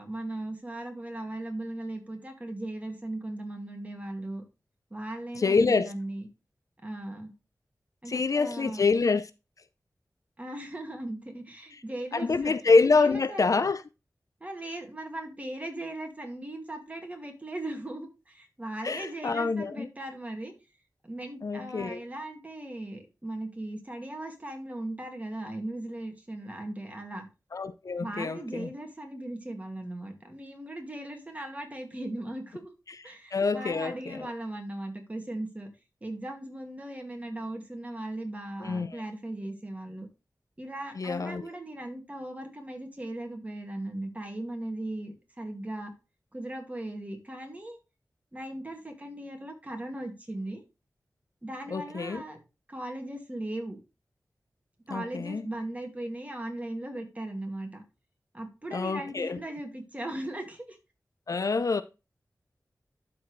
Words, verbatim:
మన సార్ ఒకవేళ అవైలబుల్‌గా లేపోతే అక్కడ జైలర్స్ అని కొంతమందుండేవాళ్ళు. వాళ్ళని జైలర్స్. అడిగేదాన్ని. ఆ! అంటే సీరియస్‌లీ ఆహ్, జైలర్స్. అంతే. అంటే జైలర్స్ మీరు జైల్‌లో జైలర్స్ ఉన్నట్టా? అంటే ఆ! లేదు. మరి వాళ్ళ పేరే జైలర్స్ అని మేము సెపరేట్‌గా పెట్టలేదు. వాళ్ళే జైలర్స్ అవునా? అని పెట్టారు మరి. Men okay. ఆహ్, ఎలా అంటే మనకి స్టడీ అవర్స్ టైమ్‌లో ఉంటారు గదా! ఇన్విజిలేషన్ అంటే అలా. ఓకే. ఓకే. వాళ్ళని ఓకే. జైలర్స్ అని పిలిచేవాళ్ళన్నమాట. మేము గూడా జైలర్స్ అని అలవాటయిపోయింది మాకు. ఓకే. వాళ్ళని ఓకే. అడిగేవాళ్ళం అన్నమాట క్వెషన్స్. ఎగ్జామ్స్ ముందు ఏమైనా డౌట్స్ ఉన్నా వాళ్ళే బా హ్మ్. క్లారిఫై జేసేవాళ్ళు. ఇలా అయినా యాహ్! గూడా నేనంత ఓవర్‌కమ్ అయితే చేయలేకపోయేదాన్నండి. టైం అనేది సరిగ్గా కుదరపోయేది. కానీ నా ఇంటర్ సెకండ్ ఇయర్‌లో కరోనా వచ్చింది. దానివల్ల ఓకే. కాలేజెస్ లేవు. ఓకే. కాలేజెస్ బందయిపోయినాయి. ఆన్‌లైన్‌లో పెట్టారన్నమాట. అప్పుడు ఓకే. నేనంటే ఏందో ఓకే. చూపిచ్చా వాళ్ళకి. ఓహ్!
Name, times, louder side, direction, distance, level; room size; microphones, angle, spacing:
voice 1, 0.0-4.4 4.9-6.3 6.8-7.3 8.0-8.8 10.4-12.5 12.9-13.5 14.4-20.5 21.0-27.3 28.0-32.7 33.0-35.7 36.0-40.1 40.6-45.9 46.3-47.8 48.3-50.6 51.4-52.4 52.7-53.8 54.9-57.8 58.3-60.8, right 1 dB, 25° right, 2.3 m, -38 dB
voice 2, 5.4-5.9 8.1-9.3 12.1-13.8 18.8-19.9 21.4-22.0 27.5-28.7 33.1-34.3 38.6-39.0 41.0-41.5 51.7-52.2 54.9-55.4 58.7-59.4 61.3-61.8, left 4 dB, 60° left, 0.6 m, -26 dB
12.5 x 4.3 x 3.2 m
wide cardioid pair, 90°, 6 cm